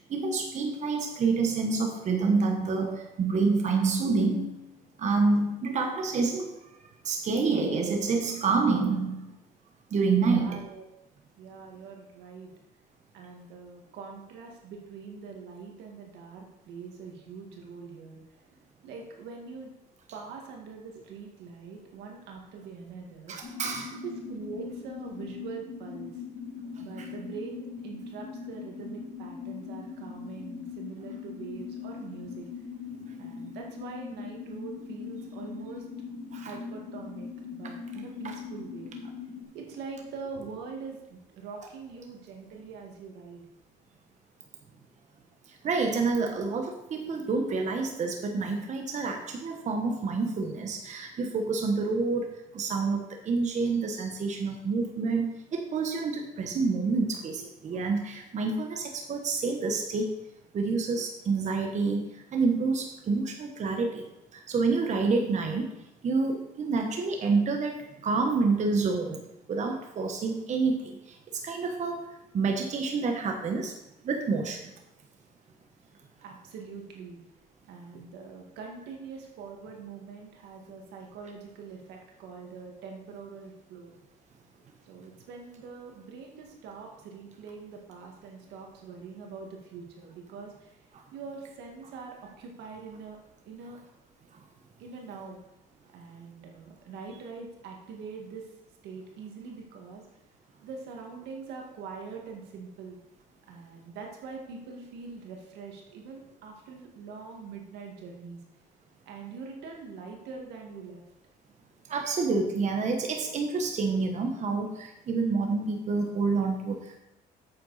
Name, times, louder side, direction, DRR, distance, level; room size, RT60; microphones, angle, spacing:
voice 1, 0.1-4.6 5.0-6.7 7.0-9.3 9.9-10.6 23.3-23.9 27.0-27.1 36.3-36.5 37.6-37.7 38.2-38.3 45.5-60.1 60.5-65.7 66.0-69.2 69.5-72.0 72.3-73.7 74.0-74.7 90.9-91.0 94.3-94.4 111.9-117.0, right 4 dB, 45° right, 3 dB, 1.2 m, -28 dB
voice 2, 10.2-10.8 11.4-12.5 13.1-18.2 18.8-19.7 20.1-23.4 23.9-26.2 26.8-32.5 33.2-35.9 36.3-38.9 39.5-43.5 76.2-77.2 77.7-84.0 84.8-90.8 91.1-93.8 94.8-95.4 95.9-98.5 98.8-100.0 100.6-103.0 103.5-108.4 109.1-111.0, right 5 dB, 85° right, 1 dB, 2.0 m, -43 dB
sound 1, 23.4-39.4, left 6 dB, 65° left, 3.4 m, -41 dB
9.0 x 7.9 x 4.1 m, 0.91 s
cardioid pair, 110°, 17 cm